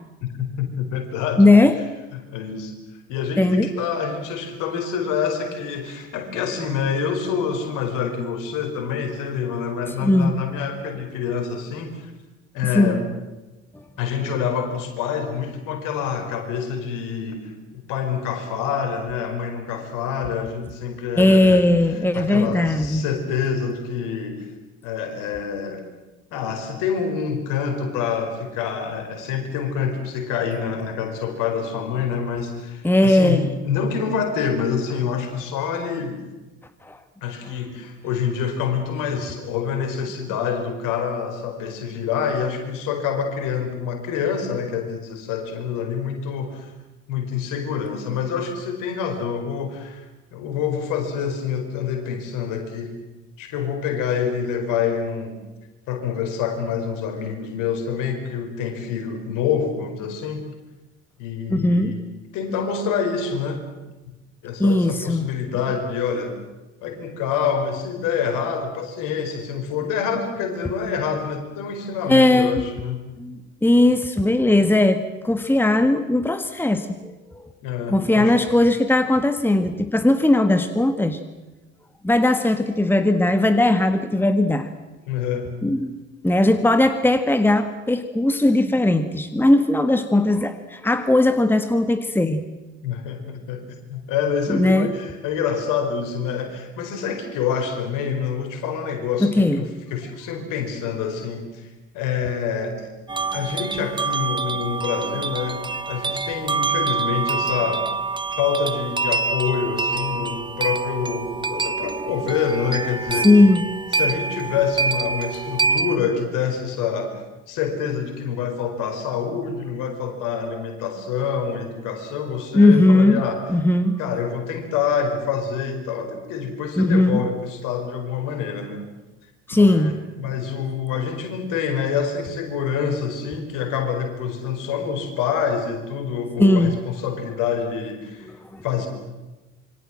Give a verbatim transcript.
É verdade. Né? É isso. E a gente tem que Entende? estar, a gente acha que talvez seja essa que. É porque assim, né? Eu sou, eu sou mais velho que você também, você lembra, né? Mas na, na, na Sim, minha época de criança, assim, é, sim, a gente olhava para os pais muito com aquela cabeça de o pai nunca falha, né? A mãe nunca falha, a gente sempre é é, é aquela verdade. certeza de que é, é, ah, se tem um, um canto para ficar, é, sempre tem um canto para você cair na, na casa do seu pai, da sua mãe, né? Mas assim, É, não que não vai ter, mas assim, eu acho que só ele, acho que hoje em dia fica muito mais óbvia a necessidade do cara saber se virar e acho que isso acaba criando uma criança, né, que é de dezessete anos ali, muito, muita insegurança. Mas eu acho que você tem razão. Eu vou, eu vou vou fazer assim, eu andei pensando aqui. Acho que eu vou pegar ele e levar ele para conversar com mais uns amigos meus também, que tem filho novo, vamos dizer assim, uhum, e tentar mostrar isso, né? Essa, essa isso. possibilidade de, olha, vai com calma, se der errado, paciência, se não for. Der errado, quer dizer, não é errado, né? É um ensinamento, eu É, acho, né? isso, beleza. É confiar no, no processo. É, Confiar acho nas que. coisas que estão acontecendo. Tipo assim, no final das contas, vai dar certo o que tiver de dar e vai dar errado o que tiver de dar. É, Né? A gente pode até pegar percursos diferentes, mas no final das contas, a coisa acontece como tem que ser. é, daí você fica, Né? é engraçado isso, né? Mas você sabe o que que eu acho também? Eu vou te falar um O negócio que, quê? que eu, que eu fico sempre pensando assim. É, a gente aqui no, no- no Brasil, né? A gente tem, infelizmente, essa falta de, de apoio, assim, do próprio, do próprio governo, né? Quer dizer, Sim, se a gente tivesse uma, uma estrutura que desse essa certeza de que não vai faltar saúde, não vai faltar alimentação, educação, você falaria, uhum, ah, uhum, cara, eu vou tentar, eu vou fazer e tal, até porque depois você devolve para o uhum, Estado de alguma maneira, né? Mas, sim, mas o, a gente não tem, né? E essa insegurança, assim, que acaba depositando só nos pais e tudo, a sim. responsabilidade de fazer.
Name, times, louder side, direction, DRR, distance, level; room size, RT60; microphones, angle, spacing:
voice 1, 0.2-1.5 2.1-2.7 3.1-12.1 12.5-13.0 14.0-21.7 22.1-24.5 24.8-25.8 26.3-36.2 37.2-46.7 47.1-50.0 50.3-52.9 53.4-55.4 55.9-60.4 61.2-62.0 62.3-63.6 64.4-66.3 66.8-73.1 77.6-78.3 85.0-85.5 92.8-93.6 93.9-101.7 101.9-102.9 103.3-107.9 108.3-113.3 113.9-117.2 117.5-123.4 124.0-128.8 129.5-138.3 138.6-138.9, left 7 dB, 55° left, 5 dB, 4.9 m, -26 dB
voice 2, 1.4-1.7 3.4-3.7 10.0-10.5 12.7-13.0 21.2-23.0 32.8-33.5 36.9-37.0 61.5-61.9 64.6-65.3 72.1-72.6 73.2-77.1 77.9-81.2 82.0-84.7 85.6-85.9 86.2-92.4 94.5-94.9 99.2-99.6 113.2-113.6 122.5-123.2 123.5-124.0 126.8-127.2 129.5-129.9 136.4-136.8 138.3-138.6, left 2 dB, 5° left, 10 dB, 1.6 m, -18 dB
sound 1, 103.1-116.0, right 4 dB, 10° right, 1.0 m, -26 dB
27.0 x 24.0 x 7.7 m, 1.1 s
figure-of-eight pair, 55°, 37 cm